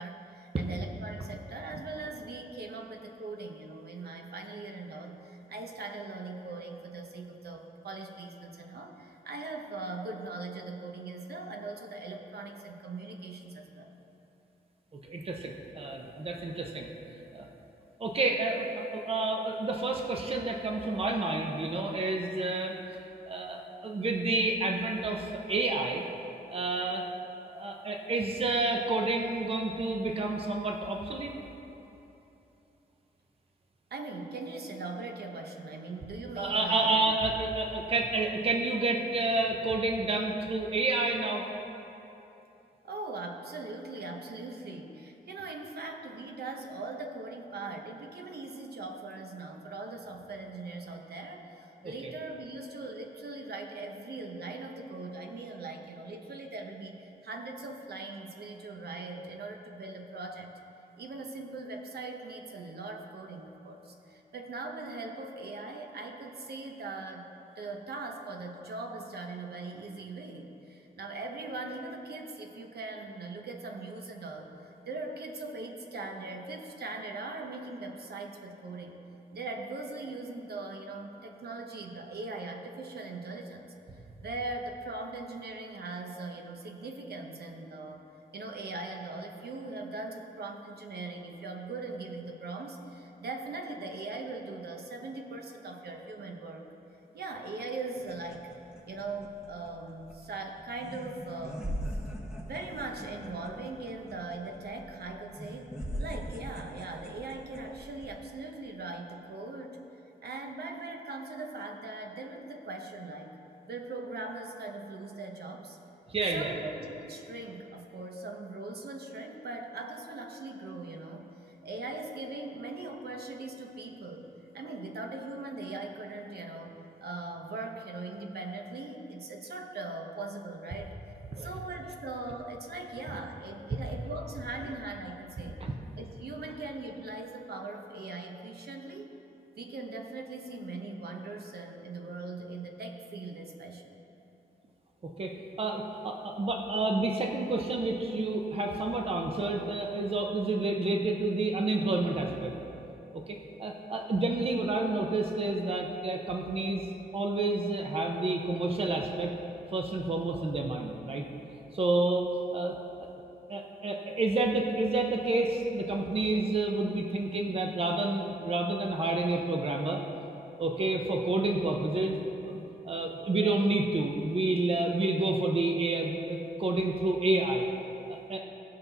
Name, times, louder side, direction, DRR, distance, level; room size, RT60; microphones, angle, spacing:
voice 1, 0.0-13.9 33.9-37.0 42.8-60.5 61.0-67.3 67.6-79.0 79.3-83.7 84.2-88.0 88.3-96.7 97.1-98.5 98.9-101.7 102.5-109.8 110.2-113.3 113.7-115.8 116.3-124.3 124.5-130.9 131.4-135.6 136.0-139.1 139.6-144.0, right 3 dB, 80° right, 3 dB, 0.9 m, -40 dB
voice 2, 15.0-16.9 17.3-17.5 18.0-22.8 23.3-26.0 26.5-27.0 27.5-31.3 36.4-41.5 51.8-52.1 116.1-116.6 131.3-131.5 135.6-135.7 145.2-145.3 145.6-152.5 153.1-156.8 157.1-159.3 159.7-161.2 161.7-162.3 162.5-163.1 163.5-170.0 170.6-172.1 172.4-177.7 178.1-178.4, right 2 dB, 35° right, 2 dB, 0.7 m, -29 dB
sound 1, 98.0-108.2, equal, 5° right, 0.8 m, -41 dB
17.5 x 5.8 x 4.0 m, 3.0 s
wide cardioid pair, 170°, 16 cm